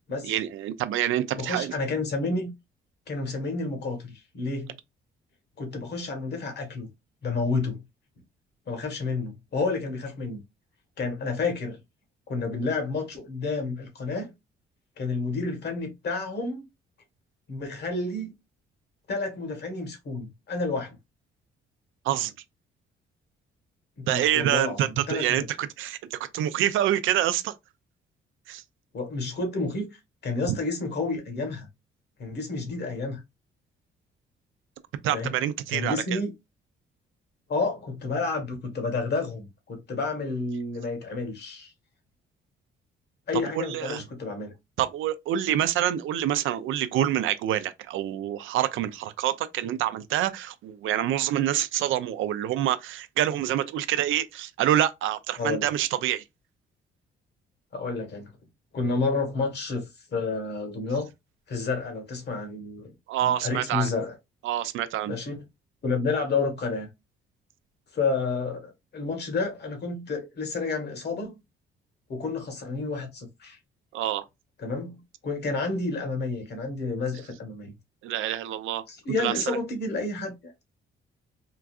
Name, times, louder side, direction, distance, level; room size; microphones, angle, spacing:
voice 1, 0.2-1.8 22.1-22.3 24.1-27.5 28.5-28.6 30.5-30.6 35.0-36.2 43.6-44.0 44.8-56.2 63.1-63.9 64.4-65.1 73.9-74.2 78.0-78.8 79.2-79.6, right 12 dB, 80° right, 0.4 m, -26 dB
voice 2, 1.4-2.5 3.1-4.7 5.6-6.9 7.2-7.8 8.7-10.4 11.0-11.8 12.3-14.3 15.0-16.6 17.5-18.3 19.1-21.0 24.0-25.5 28.9-31.7 32.2-33.2 35.1-35.4 35.7-36.3 37.5-41.7 43.3-44.5 55.4-55.7 57.7-58.3 58.7-61.1 61.5-62.9 63.2-64.1 65.1-65.4 65.8-66.9 67.9-71.4 72.1-73.6 74.6-77.7 78.9-80.5, left 3 dB, 55° left, 1.3 m, -30 dB
3.8 x 2.3 x 2.4 m
cardioid pair, 90°, 20 cm